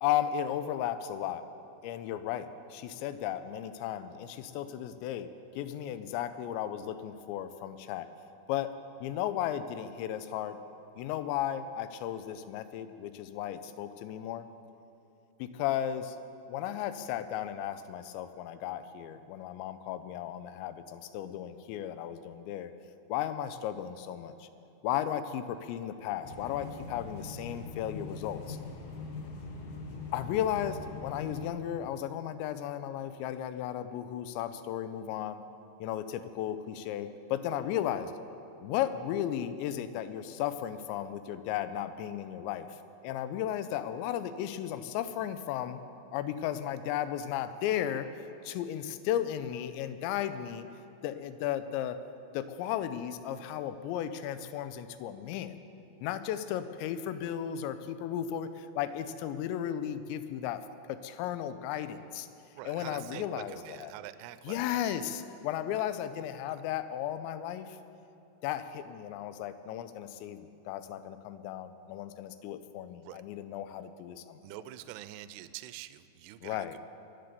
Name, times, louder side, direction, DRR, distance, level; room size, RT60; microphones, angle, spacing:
voice 1, 0.0-1.4 1.8-8.1 8.5-8.7 9.0-10.6 11.0-14.5 15.4-16.2 16.5-22.7 23.1-24.5 24.8-28.6 30.1-35.4 35.8-38.1 38.6-42.7 43.0-45.8 46.1-50.7 51.0-52.0 52.3-55.5 56.0-62.3 62.7-63.9 64.5-67.8 68.4-74.4 76.4-76.8, left 10 dB, 85° left, 11 dB, 2.9 m, -35 dB
sound 1, 26.2-31.4, left 3 dB, 65° left, 2.1 m, -42 dB
voice 2, 62.5-65.0 65.7-65.8 66.5-66.6 73.0-73.2 74.4-76.8, right 14 dB, 85° right, 13 dB, 2.4 m, -46 dB
23.0 x 7.8 x 6.8 m, 2.8 s
omnidirectional pair, 5.1 m